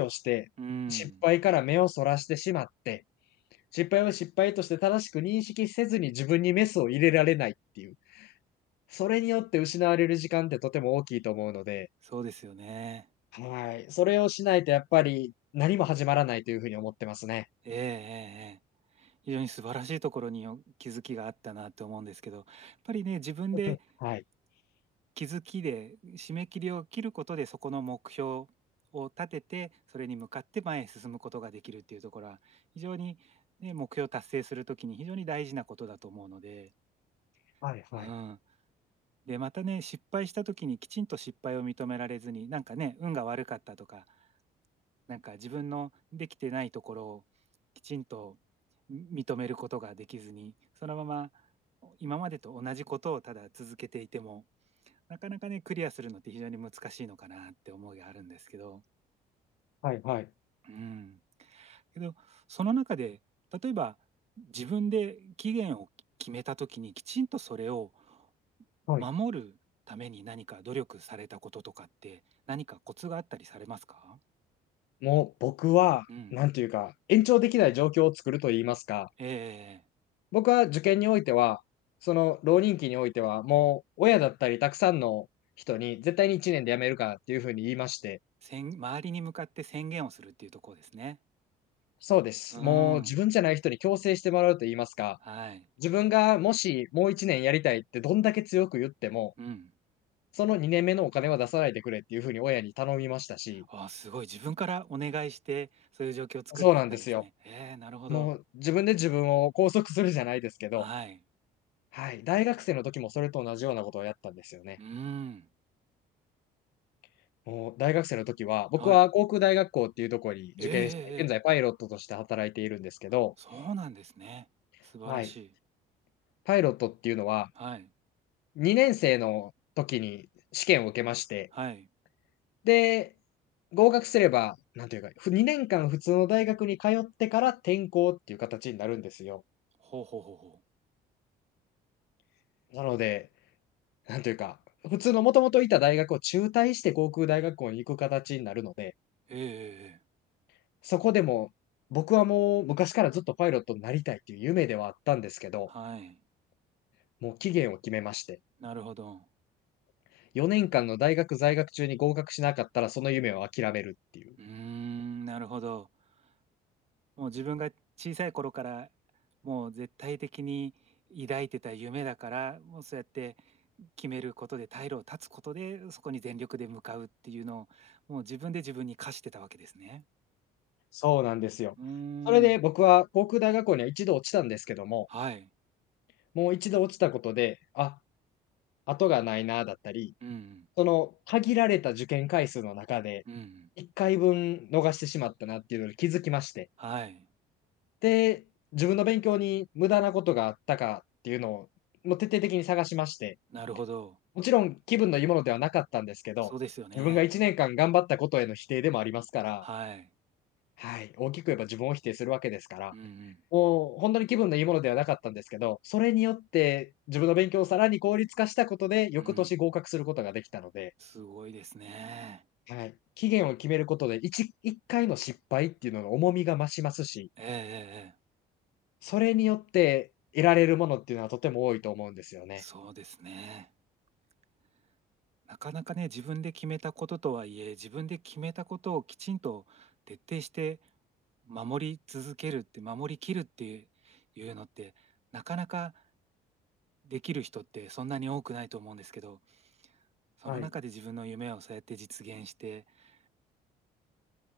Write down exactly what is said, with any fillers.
をして、うー失ん。敗から目をそらしてしまって、失敗を失敗として正しく認識せずに自分にメスを入れられないっていう、それによって失われる時間ってとても大きいと思うので、そうですよね。はい、それをしないとやっぱり何も始まらないという風に思ってますね。ええええええ。非常に素晴らしいところにお気づきがあったなと思うんですけど、やっぱりね、自分ではい。気づきで締め切りを切ることで、そこの目標を立てて、それに向かって前へ進むことができるっていうところは、非常にね、目標を達成する時に非常に大事なことだと思うので、はいはい。うん。で、またね、失敗した時にきちんと失敗を認められずに、なんかね、運が悪かったとか、なんか自分のできてないところをきちんと認めることができずに、そのまま今までと同じことをただ続けていても、なかなかね、クリアするのって非常に難しいのかなって思いがあるんですけど、はいはい。うん。けど、その中で、例えば自分で期限を決めた時にきちんとそれをはい。守るために何か努力されたこととかって、何かコツがあったりされますか？もう僕は、うん。なんていうか、延長できない状況を作ると言いますか、ええええ。僕は受験においては、その浪人期においては、もう親だったりたくさんの人に絶対にいちねんで辞めるからっていう風に言いまして、せん周りに向かって宣言をするっていうところですね。そうでうーす。もう自ん。分じゃない人に強制してもらうと言いますか、はい。自分がもしもういちねんやりたいってどんだけ強く言っても、うん。そのにねんめのお金は出さないでくれっていう風に親に頼みましたし、ああ、すごい自分からお願いして、そういう状況を作っそうていっなんですよ。たんですね。ええ、なるほど。もう自分で自分を拘束するじゃないですけど、はい。はい、大学生の時もそれと同じようなことをやったんですよね。うーん。もう大学生の時は、僕はい。は航空大学校っていうところにえええ受験して、えええ。現在パイロットとして働いているんですけど、そうなんですね。素晴はい。らしい。パイロットっていうのは、はい。にねん生の時に試験を受けまして、はい。で、合格すれば、なんていうか、ふにねんかん普通の大学に通ってから転校っていう形になるんですよ。ほうほうほうほう。なので、なんというか、普通のもともといた大学を中退して航空大学校に行く形になるので、ええええええ。そこでも、僕はもう昔からずっとパイロットになりたいっていう夢ではあったんですけど、はい。もう期限を決めまして、なるほど。よねんかんの大学在学中に合格しなかったら、その夢を諦めるっていう。うーん、なるほど。もう自分が小さい頃から、もう絶対的に抱いてた夢だから、もうそうやって決めることで退路を断つことで、そこに全力で向かうっていうのを、もう自分で自分に課してたわけですね。そうなんですよ。うーそれでん。僕は航空大学校には一度落ちたんですけども、はい。もう一度落ちたことで、あ、後がないなだったり、うんうん。その限られた受験回数の中で、うんうん。いっかいぶん逃してしまったなっていうのに気づきまして、はい。で、自分の勉強に無駄なことがあったかっていうのを、もう徹底的に探しまして、なるほど。もちろん気分のいいものではなかったんですけど、そうですよ自分がね。いちねんかん頑張ったことへの否定でもありますから、はい。はい、大きく言えば自分を否定するわけですから、うんうん。もうほんとに気分のいいものではなかったんですけど、それによって自分の勉強をさらに効率化したことで、翌年うん。合格することができたので、すごいですね。はい、期限を決めることで、いちいっかいの失敗っていうのの重みが増しますし、ええええええ。それによって得られるものっていうのはとても多いと思うんですよね。そうですね。なかなかね、自分で決めたこととはいえ、自分で決めたことをきちんと徹底して守り続けるって、守りきるっていうのって、なかなかできる人ってそんなに多くないと思うんですけど、そのはい。中で自分の夢をそうやって実現して、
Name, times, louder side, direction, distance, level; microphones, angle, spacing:
voice 1, 0.0-0.5 0.9-3.0 3.7-8.3 8.9-11.9 13.3-17.4 23.7-23.8 24.0-24.2 37.6-38.1 59.8-60.3 68.9-69.0 75.0-76.1 76.3-79.1 80.3-81.6 82.0-85.3 85.7-88.2 92.0-95.2 95.8-99.3 100.3-103.6 106.5-107.2 108.1-110.9 111.9-114.8 117.5-120.9 121.2-123.3 125.1-125.3 126.5-127.5 128.6-129.5 129.8-130.2 130.5-131.5 132.6-133.1 133.7-139.4 142.7-143.3 144.1-144.6 144.8-148.9 150.8-151.5 151.9-155.7 157.2-158.3 160.3-164.2 180.9-181.7 182.3-185.1 186.3-187.9 188.9-190.1 190.8-193.2 193.8-196.7 198.0-198.4 198.7-201.7 202.0-203.3 204.4-206.5 207.0-209.7 210.8-212.9 213.5-220.9 222.7-222.9 223.2-227.3 229.0-230.1 230.3-232.6 250.5-250.7, left 17 dB, 80° left, 0.5 m, -27 dB
voice 2, 0.6-1.2 12.0-13.1 17.6-18.6 19.0-23.8 25.2-28.5 28.9-36.7 37.9-38.4 39.3-44.0 45.1-47.2 47.8-48.4 48.9-50.5 50.8-51.3 51.8-54.4 55.1-58.8 60.6-63.2 63.5-63.9 64.4-65.9 66.2-68.3 68.9-69.6 69.9-72.2 72.5-74.2 76.1-76.4 79.2-79.8 88.4-91.2 92.5-93.1 95.2-95.7 99.4-99.7 103.5-106.6 107.2-108.3 110.7-111.2 114.8-115.5 118.8-119.0 120.6-121.3 123.4-124.5 124.8-125.5 127.6-127.9 131.5-131.9 139.8-140.6 149.3-150.0 155.7-156.2 158.6-159.2 164.4-165.9 167.2-167.7 168.0-168.9 169.4-170.7 171.1-173.3 173.8-180.0 181.8-182.5 185.1-185.5 190.2-190.7 193.3-193.7 196.8-197.3 203.5-204.2 206.4-207.2 209.6-210.1 212.9-213.4 219.2-219.5 221.0-222.4 227.4-228.1 232.6-233.7 235.5-240.8 241.4-244.9 245.3-245.9 247.0-249.4 250.4-253.3, right 7 dB, 40° right, 1.3 m, -38 dB
cardioid pair, 110°, 17 cm